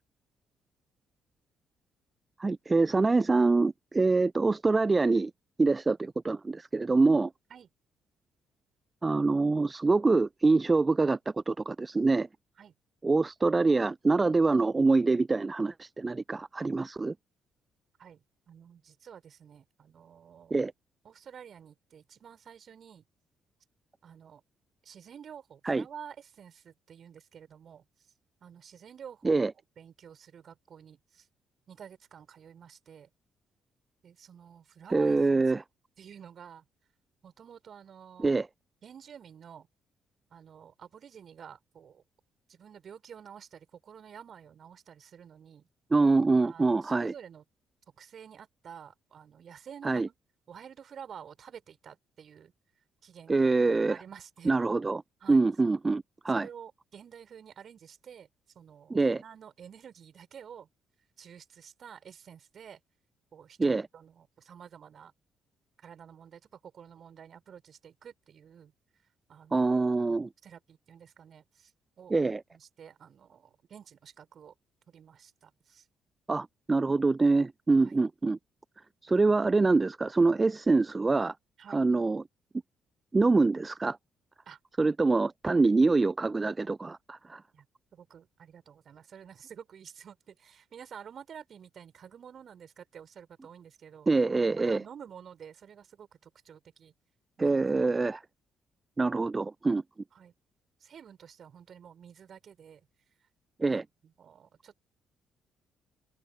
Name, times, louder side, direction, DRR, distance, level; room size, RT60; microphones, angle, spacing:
voice 1, 2.4-5.3 5.6-7.3 9.0-11.2 11.5-12.3 13.0-17.1 20.5-20.7 25.6-25.8 29.2-29.5 34.9-35.6 38.2-38.5 45.9-47.1 49.8-50.1 53.3-54.0 54.4-55.0 55.3-56.5 58.9-59.2 63.6-63.9 69.5-70.3 72.1-72.4 76.3-78.4 79.0-81.3 81.7-82.2 83.1-84.0 84.8-87.4 94.1-94.8 97.4-98.2 99.0-99.8 103.6-103.8, right 3 dB, 25° right, 0.9 m, -25 dB
voice 2, 18.0-20.7 21.0-23.0 24.0-24.4 24.8-27.8 28.4-29.5 29.8-31.3 31.7-33.1 34.0-35.6 36.0-36.6 37.2-38.4 38.8-39.7 40.3-42.0 42.5-45.7 46.4-47.4 48.0-50.1 50.5-52.5 53.0-53.5 53.9-54.5 55.2-55.4 56.3-58.3 58.6-60.7 61.2-62.8 63.3-65.1 65.8-68.7 69.3-69.7 70.4-71.7 72.0-72.1 72.5-74.5 74.9-75.8 77.8-78.0 81.6-81.8 84.5-84.6 87.5-87.7 87.9-94.1 94.6-96.9 97.4-97.6 100.1-100.3 100.8-102.8 103.7-103.8 104.2-104.8, right 8 dB, 50° right, 7.2 m, -50 dB
open air
figure-of-eight pair, 40°, 0 cm